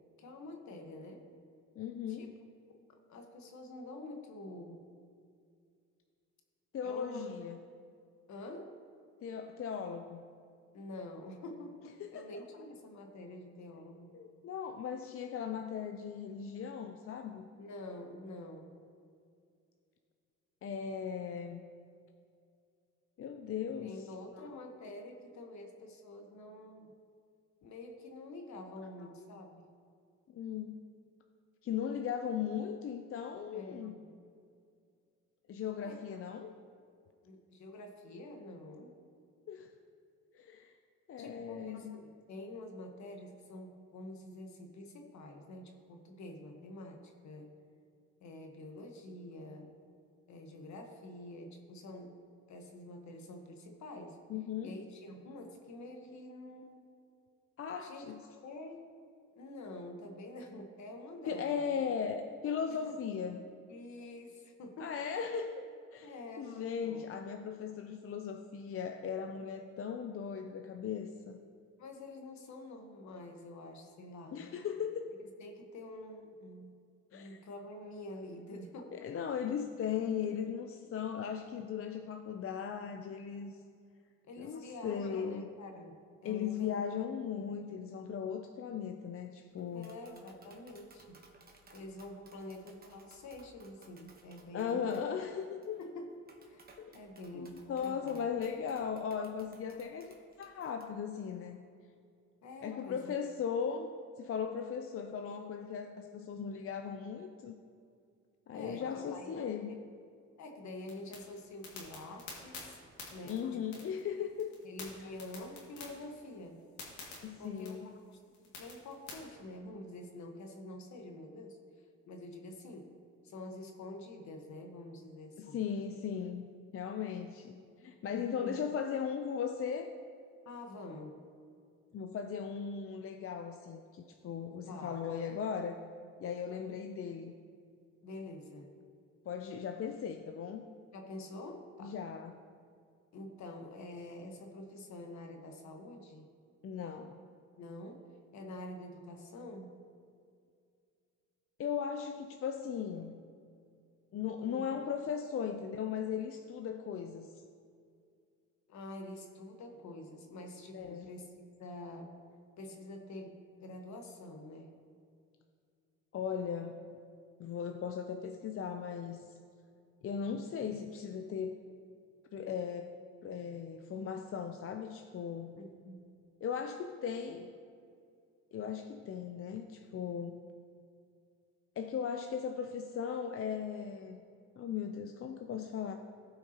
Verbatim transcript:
que é uma matéria, né? Uhum. Tipo, as pessoas não dão muito. É uma. Teologia, Hã? teo- teólogo. Não. Eu nem tive essa matéria de teólogo. Não, mas tinha aquela matéria de religião, sabe? Não, não. É... Meu Tem Deus. outra matéria que também as pessoas não. Meio que não ligavam muito, sabe? Hum. Que não ligavam muito, então, É. geografia É, não? geografia, não. Tipo, porque É... assim, tem umas matérias que são, vamos dizer assim, principais, né? Tipo, português, matemática, é, biologia, é, geografia, tipo, são, essas matérias são principais. E Uhum. aí tinha umas que meio que não tinha que Artes. ter. Não, também não. É uma delas, né? É... Filosofia. Isso. Ah, é? É, Gente, a arrasou. minha professora de filosofia era mulher tão doida da cabeça. Mas eles não são normais, eu acho, sei lá. Eles têm que ter um, um, um probleminha ali, entendeu? É, não, eles têm, eles não são. Acho que durante a faculdade, eles. Eu Eles não viajam, sei. né, cara? É Eles muita viajam coisa. muito, eles vão para outro planeta, né? Tipo. É, exatamente. Eles vão pro planeta Cloud Seixas, assim. É bem, Aham. é bem Nossa, mas complicado. legal. Ó, eu consegui até ficar rápido, assim, né? É É, que o mas é. professor, você falou professor, falou uma coisa que a- as pessoas não ligavam muito, aí eu É, já não, aí associei. é que daí a gente associa o quê? Artes, né? Uhum, Tipo, religião, filosofia. Porque o sim. resto é importante, né? Vamos dizer assim, não que essas não sejam, meu Deus. Mas eu digo assim, são as escondidas, né? Vamos dizer assim. Sim, sim, realmente. Mas então deixa eu Uhum. fazer um com você. Ah, vamos. Vou fazer um legal, assim, que tipo, você Tá, falou aí agora, e aí eu lembrei dele. beleza. Pode, já pensei, tá bom? Já pensou? Tá. Já. Então, é, essa profissão é na área da saúde? Não. Não. É na área da educação? Eu acho que, tipo assim, não, não é um Hum. professor, entendeu? Mas ele estuda coisas. Ah, ele estuda coisas, mas, tipo, É. precisa, precisa ter graduação, né? Olha, vou- eu posso até pesquisar, mas eu não sei se precisa ter é, é, formação, sabe? Tipo, Uhum. eu acho que tem, eu acho que tem, né? Tipo, é que eu acho que essa profissão é. Oh, meu Deus, como que eu posso falar?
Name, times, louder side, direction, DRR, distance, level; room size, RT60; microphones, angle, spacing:
voice 1, 0.2-1.3 2.1-2.3 3.1-4.9 6.8-7.3 8.3-8.7 10.7-14.1 17.5-18.7 23.8-26.9 27.6-29.7 33.5-34.1 35.8-36.0 37.2-39.0 41.2-47.5 48.2-49.7 50.3-52.1 52.5-54.2 54.6-56.9 57.8-58.9 59.4-61.8 62.8-63.0 63.7-65.0 66.0-67.1 71.8-74.4 75.4-76.8 77.1-79.0 84.3-86.0 86.2-86.8 87.3-87.4 89.7-91.2 91.7-95.0 95.8-96.2 96.5-98.2 102.4-103.1 108.5-109.8 110.4-112.8 113.1-113.4 114.6-116.6 117.4-117.7 118.1-121.6 122.1-122.9 123.2-125.6 128.1-128.6 130.4-131.2 134.7-135.4 138.0-138.7 140.9-142.0 143.1-146.3 147.6-148.1 148.3-149.7 154.4-154.6 158.7-162.1 162.6-164.7 175.6-176.0, left 1 dB, 65° left, 4 dB, 1.3 m, -47 dB
voice 2, 1.8-2.3 6.7-7.6 9.2-10.2 12.0-12.2 14.1-17.5 20.6-21.6 23.2-24.0 30.3-30.8 31.6-33.9 35.5-36.5 39.5-39.7 40.3-40.7 41.1-42.0 54.3-54.8 57.6-58.4 61.2-63.5 64.8-65.7 65.9-71.4 74.3-75.1 77.1-77.4 78.9-83.6 84.4-85.5 86.2-89.9 94.5-95.8 97.3-101.6 102.6-103.9 104.2-107.6 108.5-109.7 113.3-114.5 117.2-117.9 125.4-126.5 126.7-129.9 131.9-135.8 136.2-137.3 139.3-140.6 141.8-142.3 146.6-147.2 151.6-153.2 154.1-157.3 160.7-161.1 166.1-166.8 167.4-169.3 170.0-171.6 172.3-172.9 173.2-175.6 176.4-177.5 178.5-180.4 181.8-184.2 184.6-185.9, left 7 dB, 50° left, 6 dB, 0.5 m, -38 dB
Tap, 89.6-100.8, right 3 dB, 30° right, 1.2 m, -61 dB
sound 1, 110.8-119.1, left 4 dB, 85° left, 2.2 m, -50 dB
16.5 x 5.8 x 2.9 m, 2.3 s
cardioid pair, 90°, 30 cm